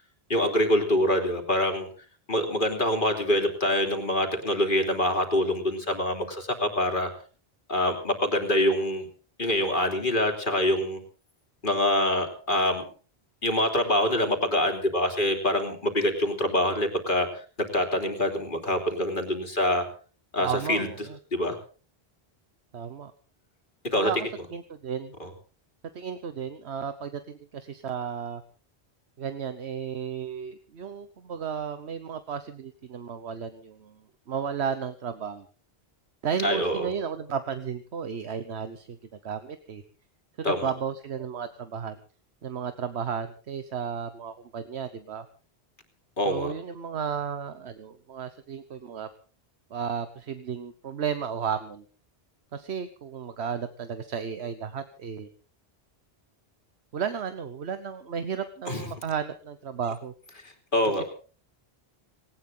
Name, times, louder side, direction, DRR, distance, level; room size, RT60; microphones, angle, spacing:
voice 1, 0.3-1.9 2.3-7.1 7.7-9.1 9.4-11.0 11.6-12.8 13.4-19.8 20.3-20.9 21.3-21.6 23.9-24.1 25.2-25.3 36.4-36.9 40.4-40.7 46.2-46.5 58.7-58.9 60.7-61.1, left 1 dB, 50° left, 4 dB, 3.3 m, -25 dB
voice 2, 20.4-21.2 22.7-23.1 23.9-25.1 25.9-28.4 29.2-34.0 34.3-35.4 36.2-39.0 39.2-39.8 40.4-42.0 42.4-45.2 46.2-49.1 49.7-51.8 52.5-55.3 56.9-60.1, right 7 dB, 80° right, 10 dB, 1.3 m, -33 dB
19.0 x 18.5 x 3.8 m, 0.39 s
omnidirectional pair, 1.1 m